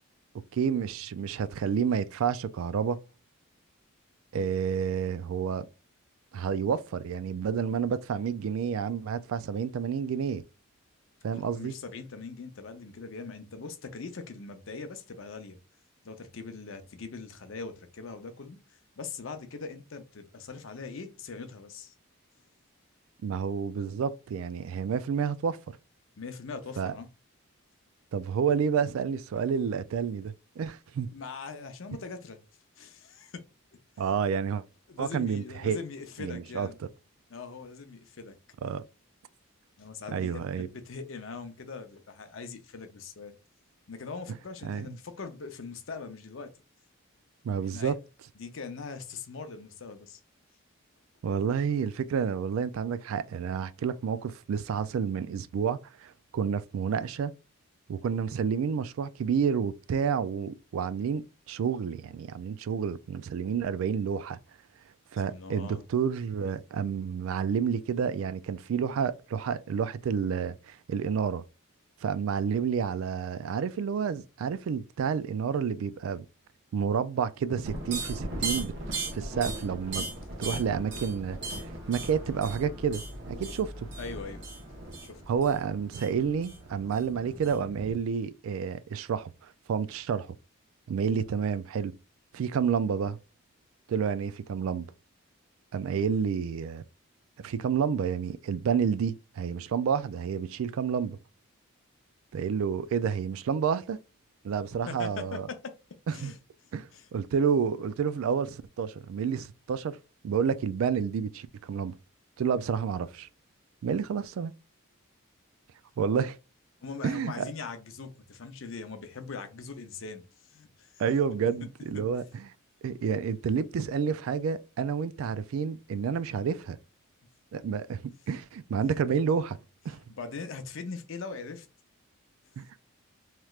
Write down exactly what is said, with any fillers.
اوكي، مش مش هتخليه ما يدفعش كهرباء. آه هو هيوفر يعني، بدل ما انا بدفع مية جنيه يا عم هدفع سبعين تمانين جنيه. فاهم مش قصدي؟ سبعين تمانين جنيه، انت بقدم كده بياما. انت بص، تكاليفك المبدئيه بس تبقى غاليه، لو تركيب ال... تجيب الخلايا وتركبها وده كله. بس بعد كده انت بتبقى صارف عليها ايه؟ صيانتها بس. ما هو بالظبط يعني هي مية في المية هتوفر. مية في المية هتوفر، اه. طب هو ليه بقى سألني السؤال اللي قتلني ده؟ مع عشان هم دكاتره. اه يعني هو هو كان لازم ي... لازم بيمتحني يقفلك مش يعني. اكتر. اه، هو لازم يقفلك. اه. هو ساعات بيجي ايوه ايوه. بتهق معاهم كده، بيبقى عايز يقفلك بالسؤال. لكن هو ما فكرش، احنا ايوه بنفكر ب- في المستقبل مش دلوقتي. ما احنا عاي- بالظبط. دي كأنها استثمار للمستقبل بس. والله الفكرة، والله انت عندك حق. انا هحكي لك موقف لسه حاصل من اسبوع. كنا في مناقشة، وكنا مسلمين مشروع كبير وبتاع و... وعاملين شغل، يعني عاملين شغل، كنا مسلمين أربعين لوحة. بسم الله. فالدكتور قام معلم لي كده، يعني كان في لوحة لوحة لوحة ال... الإنارة. فقام معلم لي على، عارف اللي هو عارف ال- بتاع الإنارة اللي بيبقى مربع كده ستين في ستين بت- في السقف، لما بتروح لأماكن مكاتب أو حاجات كده. أكيد شفته. ايوه ايوه، شفت. هو قام سائلني، قام معلم عليه كده، وقام قايل لي آه، اشرحه. فقمت شرحه. قام قايل لي تمام حلو، في كام لمبة بقى؟ قلت له يعني ايه في كام لمبة؟ قام قايل لي آه، في كام لمبة يعني البانل دي هي مش لمبة واحدة، هي بتشيل كام لمبة؟ قايل له ايه ده، هي مش لمبة واحدة؟ لا بصراحة. قلت له قلت له في الأول ستاشر. قام قايل لي ستاشر؟ بقول لك البانل دي بتشيل كام لمبة. قلت له لا بصراحة ما اعرفش. قام قايل لي خلاص تمام. والله. هم هم عايزين يعجزوك، ما تفهمش ليه هم بيحبوا يعجزوا الانسان. ايوه بجد اللي هو يعني انت ليه بتسألني في حاجة انا وانت عارفين ان انا مش عارفها؟ ما, ما عندك أربعين لوحة. وبعدين هتفيدني في ايه لو عرفت؟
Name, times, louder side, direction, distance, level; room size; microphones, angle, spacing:
voice 1, 0.5-3.0 4.3-5.6 6.3-10.4 11.2-11.7 23.2-25.6 26.8-26.9 28.1-31.1 34.0-34.6 35.0-35.8 36.2-36.7 38.6-38.8 40.1-40.7 44.6-44.9 47.4-47.9 51.2-57.3 57.9-64.4 65.1-71.4 72.0-76.3 76.7-80.0 80.4-81.4 81.9-83.9 85.3-90.3 90.9-91.9 92.3-93.2 93.9-94.9 95.7-96.8 97.4-101.2 102.3-104.0 104.4-105.5 106.2-106.3 106.7-110.0 110.2-112.0 112.4-113.3 113.8-114.5 116.0-116.4 117.0-117.5 121.0-122.5 122.8-126.8 127.5-128.0 128.3-129.6 129.9-130.0 132.6-132.7, right 7 dB, 70° right, 0.3 m, -29 dB
voice 2, 11.3-15.6 16.0-18.6 19.0-21.9 26.2-27.1 31.1-32.4 32.8-33.4 34.9-36.8 37.3-38.4 39.8-43.4 43.9-46.5 47.7-47.9 48.4-50.2 65.3-65.8 84.0-84.5 85.0-85.2 104.9-105.8 106.1-106.4 106.9-107.1 116.8-120.2 120.5-121.2 121.9-122.1 130.1-131.7, left 4 dB, 65° left, 0.6 m, -41 dB
sound 1, 77.6-87.9, right 2 dB, 55° right, 1.0 m, -38 dB
3.2 x 2.9 x 2.3 m
head